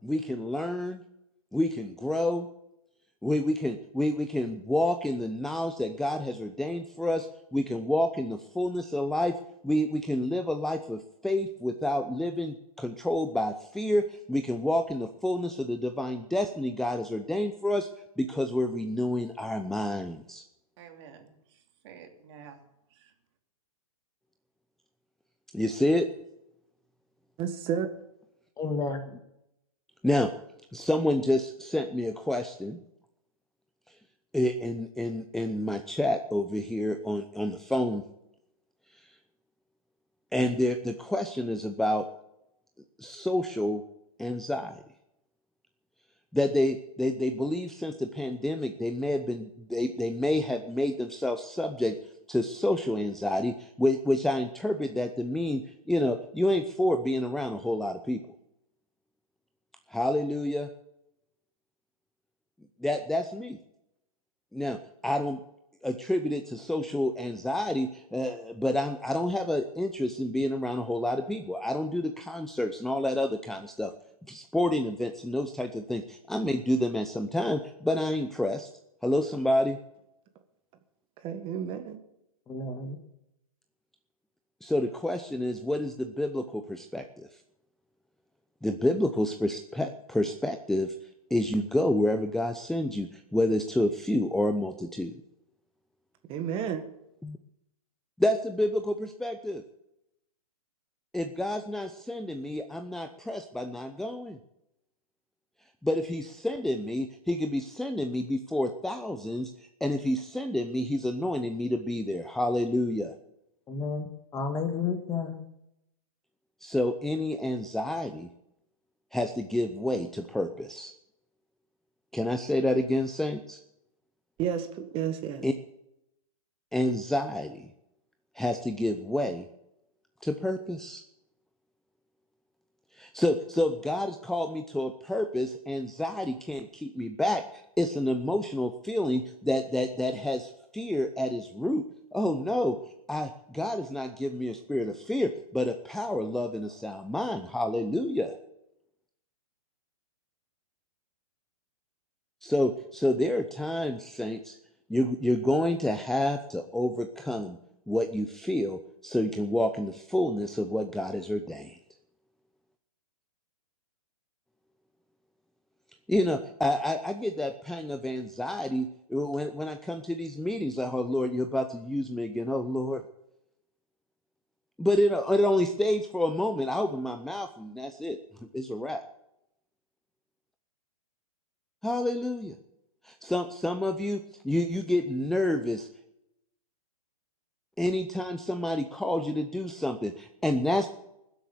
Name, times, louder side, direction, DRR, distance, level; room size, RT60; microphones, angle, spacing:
voice 1, 0.0-1.0 1.5-2.5 3.2-17.9 18.2-20.4 25.5-26.1 30.0-30.3 30.7-32.8 34.3-38.0 39.0-39.1 40.3-42.0 43.0-43.8 44.2-44.8 46.3-52.0 52.3-55.6 55.9-58.2 59.9-60.7 62.8-63.6 64.5-65.4 65.8-73.9 74.3-78.7 79.0-79.8 84.6-87.3 88.6-91.0 91.3-95.1 97.2-97.4 98.2-99.6 101.1-104.4 105.8-113.1 116.6-118.3 119.1-120.9 122.1-123.6 125.4-125.5 126.7-127.7 128.4-129.5 130.2-131.0 132.9-141.8 142.1-142.8 143.1-148.4 152.4-154.6 154.9-157.6 157.9-161.8 166.1-173.0 174.8-178.2 178.5-179.0 181.8-182.6 183.0-185.9 187.8-190.9, left 1 dB, ahead, 7 dB, 0.7 m, -29 dB
voice 2, 20.8-22.6 22.9-23.1, right 7 dB, 45° right, 4 dB, 3.1 m, -50 dB
voice 3, 27.4-27.9 81.2-82.0 96.3-96.8 124.4-125.4, right 8 dB, 30° right, 7 dB, 1.7 m, -31 dB
voice 4, 28.6-29.2 82.5-83.0 113.7-114.1 114.3-115.4, left 4 dB, 20° left, 7 dB, 1.9 m, -31 dB
20.5 x 8.0 x 7.0 m, 0.83 s
hypercardioid pair, 125°, 19 cm